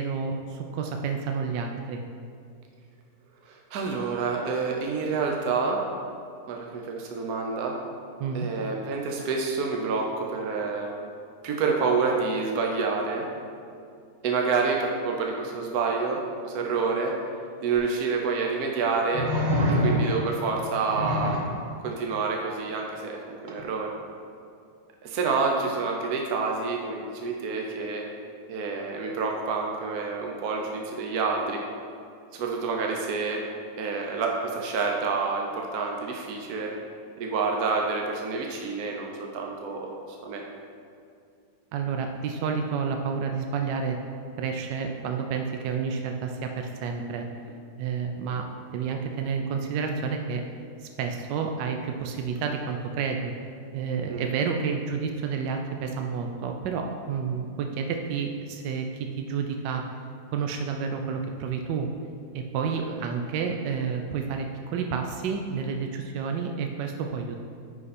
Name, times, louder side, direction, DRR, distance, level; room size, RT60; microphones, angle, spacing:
voice 1, 0.0-2.0 8.2-8.5 19.7-20.0 41.7-44.0 44.4-47.3 47.8-48.4 48.7-50.4 50.8-53.3 53.7-59.8 60.3-61.9 62.3-67.4, right 6 dB, 90° right, 3 dB, 1.2 m, -30 dB
voice 2, 3.5-5.8 6.5-7.7 8.3-10.9 11.4-13.3 14.2-17.1 17.6-19.3 19.8-21.4 21.8-24.0 25.0-28.0 28.5-31.6 32.3-33.4 33.8-36.7 37.2-39.9 40.2-40.4 54.1-54.2, right 4 dB, 65° right, 0 dB, 1.2 m, -28 dB
sound 1, 17.8-17.9 19.1-20.3 20.9-21.6 23.5-23.6, left 1 dB, 40° right, 0.8 m, -26 dB
9.5 x 5.1 x 4.2 m, 2.4 s
omnidirectional pair, 1.9 m